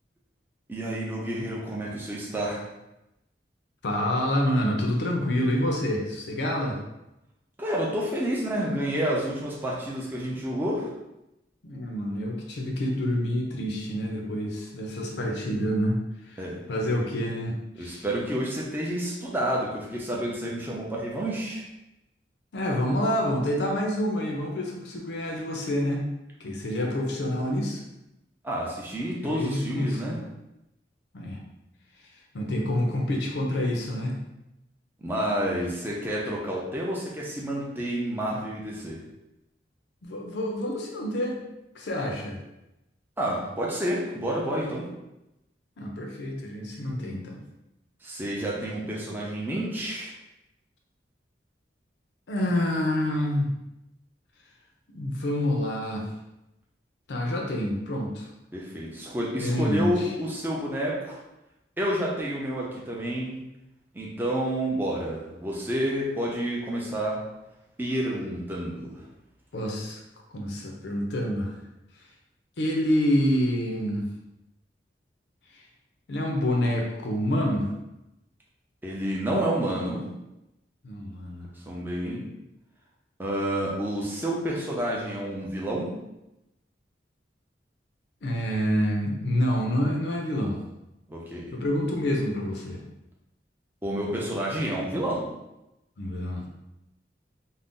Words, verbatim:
E aí, meu guerreiro, como é que você está? Fala, mano, tudo tranquilo. E você? Sossegado? Cara, eu tô feliz, né? Ganhei as últimas partidas que a gente jogou. É, mano, eu que tive que dormir triste, né? Depois dessas partidas, né? É, Fazer o quê, né? eu espero que hoje você esteja estudado, que eu fiquei sabendo que você me chamou para revanche. É, vamos lá, vamos tentar mais uma aí. Vamos ver se eu consigo ganhar de você, né? Porque você já é profissional nisso. Ah, assisti todos os Desde filmes, que. né? É, não tem como competir contra isso, né? Mas você quer trocar o tema ou você quer se manter em Marvel e D C? V- v- vamos se manter. O que você acha? Ah, pode ser. Bora, bora então. Ah, perfeito, a gente se mantém então. Você já tem um personagem em mente? Ah, vamos lá. Tá, já tenho, pronto. Perfeito. Escol- Tenho em mente. Escolheu o seu boneco. Eu já tenho o meu aqui também. Então, bora. Você pode começar perguntando. Posso começar perguntando? Ele. Ele é um boneco humano? Ele não é humano. Não, mano. São bem. Ah, o seu personagem é um vilão? É, não, não é, não é vilão. Ok. Eu pergunto mesmo pra você. O meu personagem é um vilão. Um vilão.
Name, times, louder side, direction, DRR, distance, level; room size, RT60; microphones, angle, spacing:
voice 1, 0.7-2.7 7.6-10.9 16.4-16.6 17.8-21.6 28.4-30.2 35.0-39.0 43.2-44.9 48.0-50.1 58.5-61.2 61.8-63.4 63.9-67.2 67.8-69.1 78.8-80.0 81.7-82.3 83.2-85.9 91.1-91.5 93.8-95.3, right 1 dB, 10° right, -4 dB, 0.5 m, -29 dB
voice 2, 3.8-6.8 11.6-16.0 16.2-16.4 16.7-18.0 22.5-26.1 26.4-27.8 29.2-30.2 31.1-31.4 32.3-34.2 40.0-41.4 41.7-42.4 45.8-47.4 52.3-53.6 54.9-56.1 57.1-58.3 59.4-60.1 69.5-70.0 70.3-71.5 72.6-74.1 75.5-75.7 76.1-77.7 80.8-81.5 88.2-90.6 91.5-92.8 96.0-96.4, equal, 75° left, 0 dB, 0.5 m, -27 dB
2.5 x 2.1 x 3.6 m, 0.92 s
head